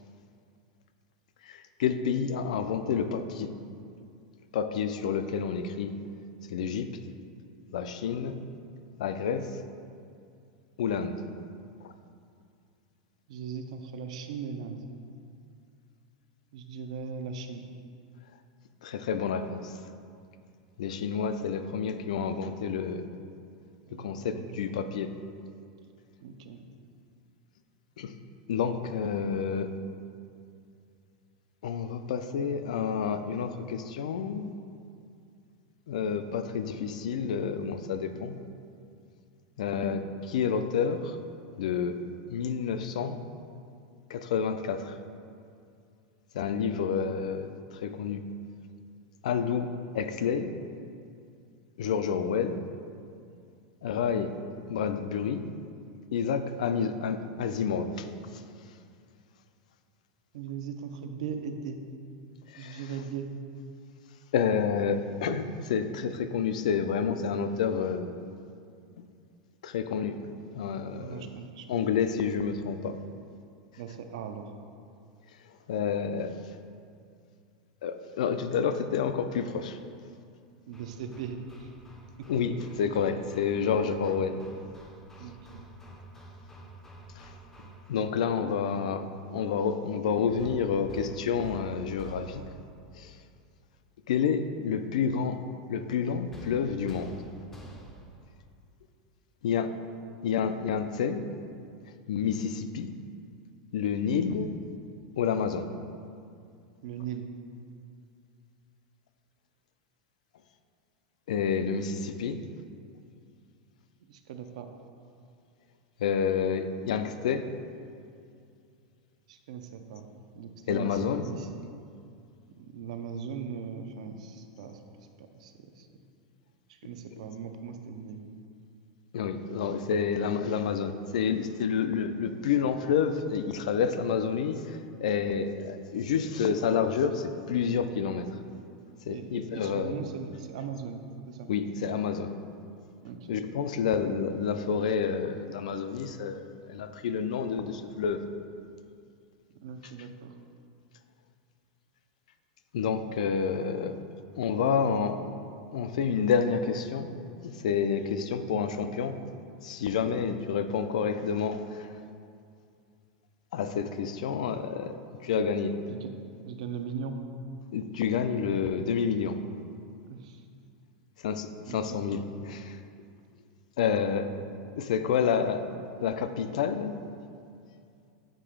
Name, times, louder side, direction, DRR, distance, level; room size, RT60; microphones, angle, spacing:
voice 1, 1.4-3.5 4.5-5.9 6.5-6.9 7.7-8.4 9.0-9.6 10.8-11.2 11.8-11.9 18.8-19.8 20.8-23.1 23.9-25.1 28.0-28.1 28.5-29.7 31.6-34.5 35.9-38.4 39.6-41.2 41.6-42.0 42.3-43.2 44.1-45.0 46.3-48.2 49.2-50.6 51.8-52.6 53.8-54.4 54.7-55.4 56.1-58.4 62.5-62.8 64.3-68.2 69.6-70.2 70.5-71.3 71.7-73.0 75.7-76.4 77.8-79.8 82.3-84.4 87.2-87.3 87.9-89.1 89.3-92.4 92.9-93.2 94.1-95.4 95.7-97.2 99.4-99.7 100.2-101.2 102.1-102.9 103.7-104.5 105.2-105.7 111.3-112.4 116.0-117.5 120.7-121.2 129.1-138.3 139.1-139.9 141.5-142.4 143.3-148.2 152.7-154.0 154.4-155.2 155.7-157.1 157.4-159.2 159.6-161.9 163.5-165.8 167.7-169.4 171.2-172.8 173.8-174.3 174.8-175.7 176.0-176.9, left 6 dB, 85° left, 10 dB, 0.4 m, -29 dB
voice 2, 13.3-14.8 16.5-17.6 23.8-24.6 26.2-26.6 60.3-61.8 62.6-63.3 71.0-71.9 73.8-74.5 80.7-81.7 84.2-84.5 85.2-85.7 106.8-107.3 114.1-114.7 119.3-120.0 120.3-121.5 122.6-124.8 125.2-125.9 126.7-128.2 139.1-141.5 143.0-143.4 149.6-150.4 165.9-166.1 166.4-167.1 170.1-170.4 171.7-172.0, right 6 dB, 65° right, 6 dB, 0.5 m, -39 dB
Hammer, 80.7-88.2 90.4-92.8 96.3-98.2, equal, 10° left, 0.4 m, -49 dB
7.4 x 2.8 x 4.9 m, 2.4 s
supercardioid pair, 175°, 4 cm